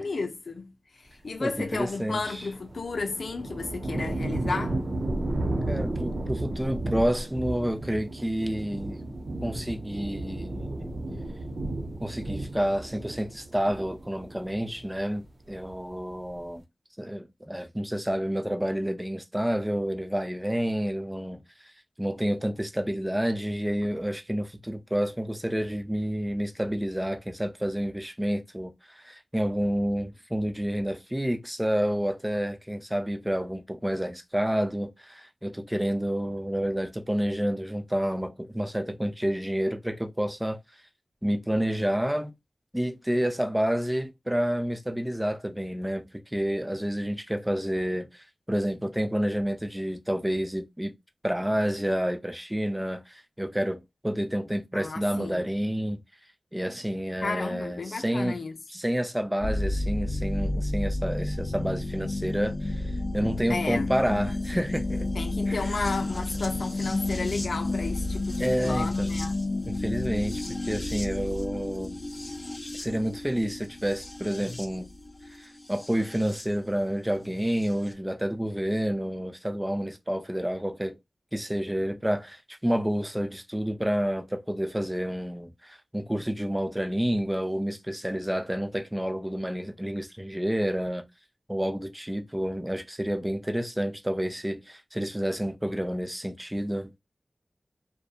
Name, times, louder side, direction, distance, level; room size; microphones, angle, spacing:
voice 1, 0.0-4.8 54.7-55.4 57.2-58.5 63.5-63.9 65.2-69.4, left 3 dB, 90° left, 0.5 m, -33 dB
voice 2, 1.4-2.5 5.7-9.0 9.4-10.9 12.0-16.6 17.0-21.7 22.0-40.6 41.2-42.3 42.7-50.9 51.2-56.0 56.5-58.4 58.7-65.1 65.4-65.7 68.4-69.3 69.7-72.0 72.8-74.9 75.4-81.0 81.3-91.1 91.5-97.0, equal, 10° right, 0.5 m, -29 dB
sound 1, 2.2-15.0 15.3-16.0, right 1 dB, 65° right, 0.7 m, -33 dB
sound 2, 59.4-76.4 77.6-77.7, left 2 dB, 35° left, 0.6 m, -31 dB
2.7 x 2.2 x 2.3 m
wide cardioid pair, 60°, 0 cm